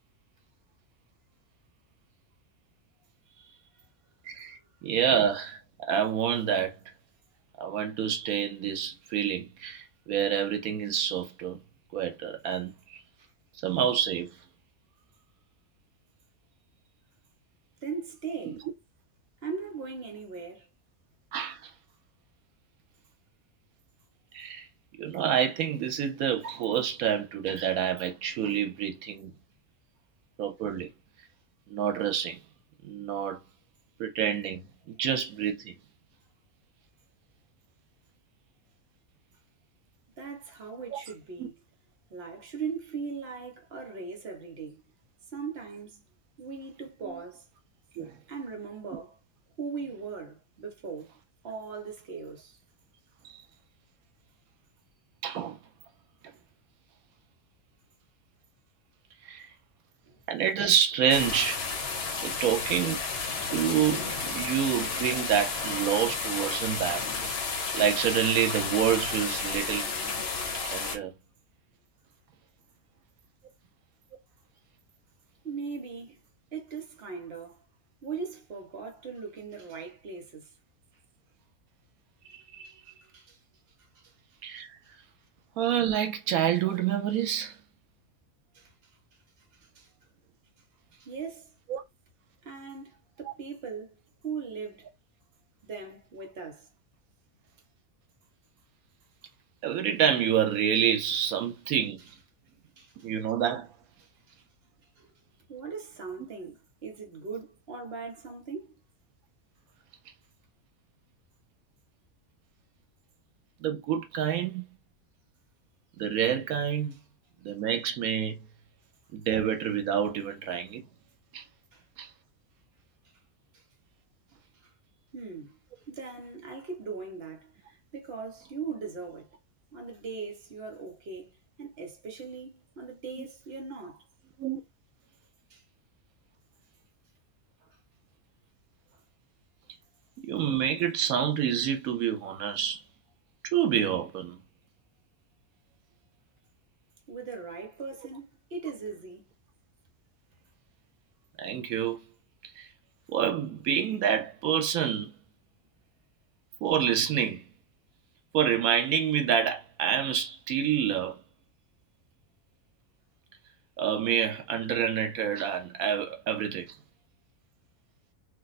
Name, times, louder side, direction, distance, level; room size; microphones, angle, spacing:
voice 1, 3.3-3.6 13.2-13.3 17.8-18.7 19.4-20.7 40.2-41.6 42.1-44.8 45.3-46.0 46.4-47.5 48.3-49.2 49.6-51.1 51.4-52.6 60.0-60.2 75.4-76.2 76.5-77.6 78.0-80.5 82.9-83.4 83.9-84.1 88.5-88.7 89.6-89.9 90.9-91.5 92.4-94.0 94.2-94.9 95.6-96.7 102.8-102.9 105.0-105.1 105.5-108.7 121.7-121.8 123.5-123.6 125.1-125.6 125.9-129.4 129.7-131.3 131.6-134.0 135.5-135.6 147.1-149.3, right 5 dB, 50° right, 1.1 m, -39 dB
voice 2, 4.3-6.7 7.6-11.6 11.9-13.0 13.6-14.3 18.5-18.6 21.3-21.7 24.3-24.7 25.0-29.3 30.4-30.9 31.7-32.4 32.9-33.4 34.0-34.6 35.0-35.7 40.9-41.0 41.4-41.5 47.0-47.2 47.9-48.1 53.2-53.4 55.2-55.6 59.2-59.5 60.3-61.6 62.2-63.0 63.5-67.0 67.7-69.9 70.6-71.1 82.3-82.7 84.4-84.7 85.6-87.6 91.7-91.8 99.6-102.0 103.0-103.7 113.6-114.6 116.0-116.9 117.4-118.4 119.1-120.8 121.3-121.4 122.0-122.1 133.2-133.3 134.4-134.6 140.2-142.8 143.4-144.4 151.4-152.0 152.4-152.7 153.1-155.1 156.6-157.4 158.3-161.2 163.8-166.8, right 9 dB, 85° right, 1.0 m, -28 dB
sound 1, 61.1-71.0, left 4 dB, 55° left, 0.9 m, -32 dB
2.5 x 2.3 x 4.0 m
omnidirectional pair, 1.5 m